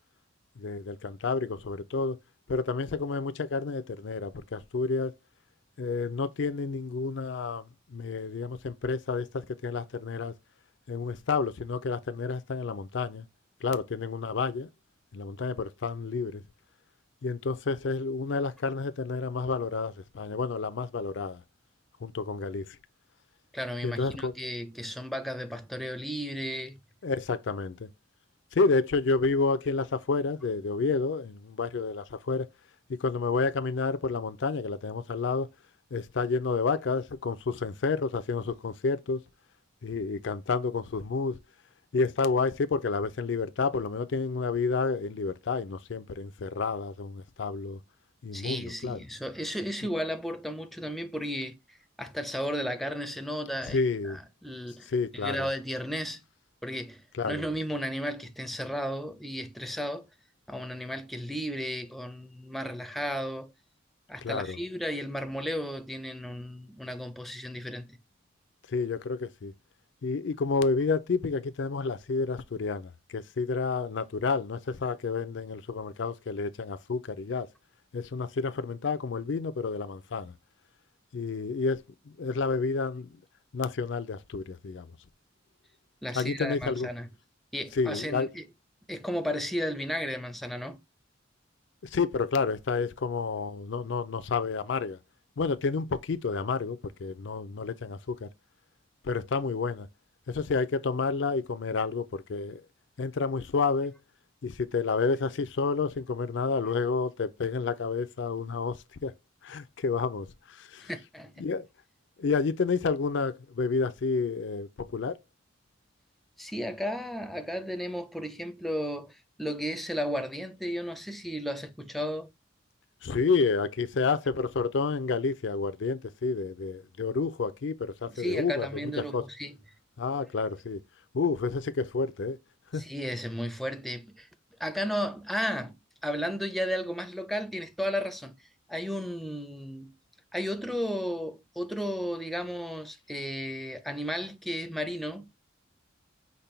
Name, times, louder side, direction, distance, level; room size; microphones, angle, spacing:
voice 1, 0.6-2.2 2.5-5.1 5.8-10.3 10.9-13.2 13.6-14.7 15.1-16.4 17.2-21.4 22.0-22.8 23.8-24.3 27.0-27.9 28.5-32.5 33.0-35.5 35.9-39.2 39.8-41.4 41.9-47.8 48.2-49.0 53.7-54.2 54.9-55.5 57.2-57.3 64.2-64.6 68.7-69.5 70.0-77.5 77.9-80.3 81.1-83.1 83.5-84.9 86.1-86.9 87.7-88.3 91.8-95.0 95.4-98.3 99.0-99.9 100.3-102.6 103.0-104.0 104.4-109.1 109.4-110.9 111.4-111.7 112.2-115.2 123.0-129.2 130.0-130.8 131.1-132.4 132.7-132.8, left 4 dB, 65° left, 0.4 m, -30 dB
voice 2, 23.5-26.8 48.3-56.2 56.6-60.1 60.5-63.5 64.1-68.0 86.0-87.1 87.5-88.4 88.9-90.8 110.8-111.5 116.4-122.3 128.1-129.6 132.7-134.3 134.6-138.4 138.7-139.9 140.3-145.3, equal, ahead, 0.5 m, -34 dB
5.3 x 2.2 x 4.2 m
head